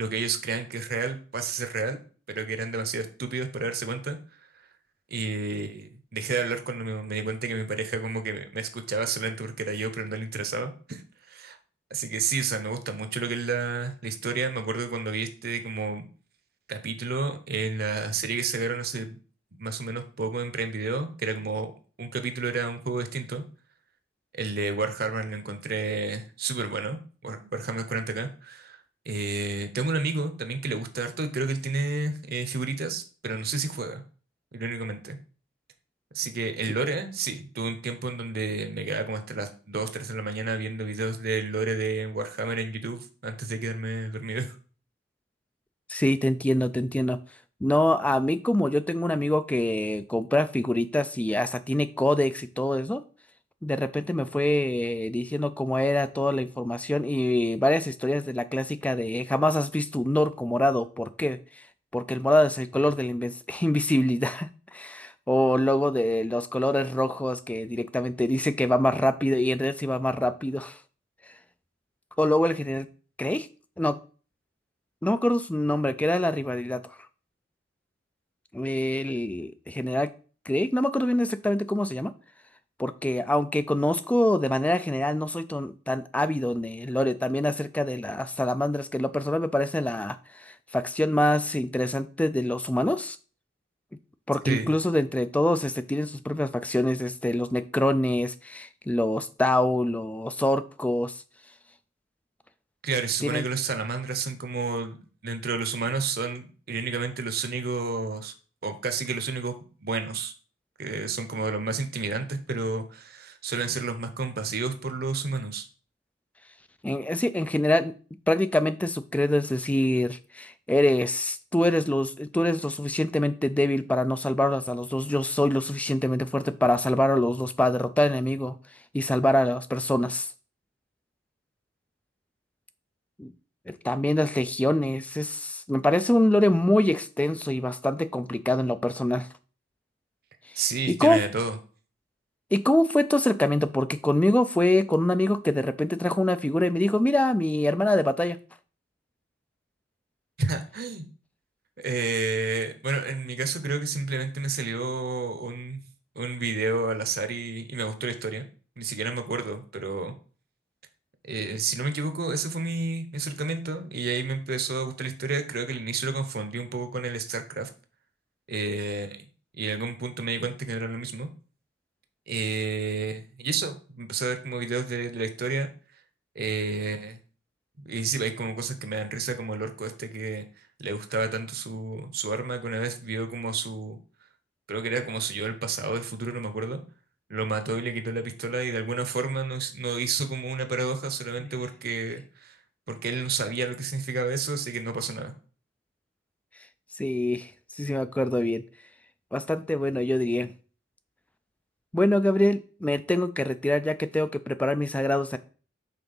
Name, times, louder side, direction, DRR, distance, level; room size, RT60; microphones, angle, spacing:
voice 1, 0.0-2.0 2.3-4.2 5.1-11.0 11.3-11.6 11.9-16.1 16.7-19.2 19.6-21.7 22.0-23.4 24.3-28.8 29.1-34.0 34.5-35.2 36.1-44.6 94.4-94.7 102.8-108.3 108.6-109.6 109.8-110.3 110.8-115.7 140.6-141.6 150.4-151.0 151.8-155.8 156.2-158.5 158.8-160.1 161.3-167.7 168.5-169.3 169.5-171.3 172.3-175.7 176.3-177.2 177.8-180.5 180.8-184.0 184.7-186.8 187.3-192.6 192.9-195.3, right 4 dB, 55° right, 8 dB, 0.9 m, -30 dB
voice 2, 45.9-47.2 47.6-53.0 53.6-61.4 61.9-70.8 72.2-72.9 73.2-73.5 73.8-74.0 75.0-76.8 78.5-80.1 80.5-82.1 82.8-93.2 94.3-101.2 103.2-103.4 116.8-117.9 118.3-128.5 128.9-130.3 133.2-133.3 133.7-139.3 140.5-141.2 142.5-148.4 191.4-191.5 197.0-198.6 199.3-200.5 201.9-205.4, left 1 dB, 10° left, 12 dB, 0.3 m, -25 dB
5.8 x 3.9 x 5.5 m, 0.38 s
head